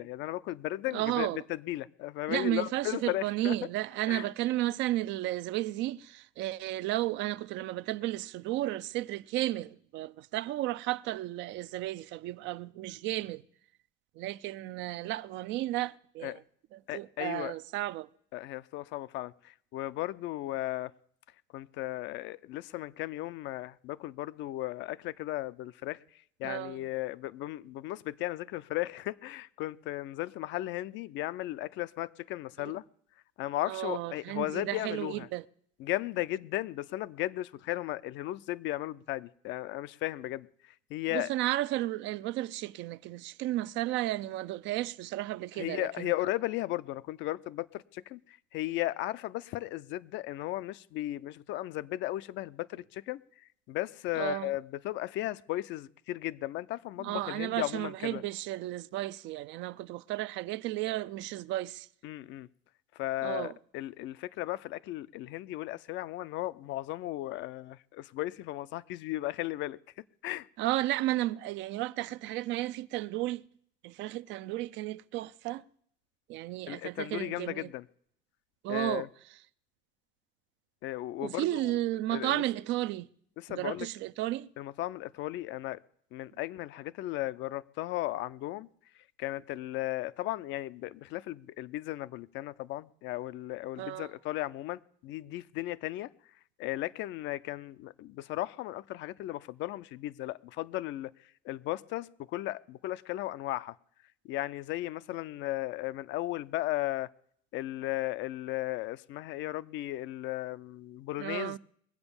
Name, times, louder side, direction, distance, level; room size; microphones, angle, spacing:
voice 1, 0.0-3.6 4.1-4.3 16.2-16.4 16.9-17.5 18.3-20.9 21.5-26.0 26.4-32.8 33.4-35.3 35.8-40.5 40.9-41.3 45.6-48.2 48.5-53.2 53.7-58.2 62.0-62.5 63.0-69.8 70.2-70.5 76.7-77.8 78.7-79.1 80.8-81.8 82.1-82.4 83.4-83.9 84.6-85.8 86.1-88.7 89.2-96.1 96.6-101.1 101.5-103.7 104.3-107.1 107.5-111.6, left 16 dB, 75° left, 0.5 m, -35 dB
voice 2, 0.9-1.4 2.3-13.4 14.2-16.4 16.7-18.1 26.4-26.8 32.6-32.7 33.7-35.4 41.1-46.1 54.2-54.5 57.0-61.9 63.2-63.5 70.6-73.4 73.8-75.6 76.3-77.7 78.6-79.1 81.2-83.1 83.5-84.5 93.8-94.1 111.2-111.6, right 16 dB, 75° right, 0.5 m, -33 dB
21.0 x 7.9 x 7.0 m
cardioid pair, 125°, 19 cm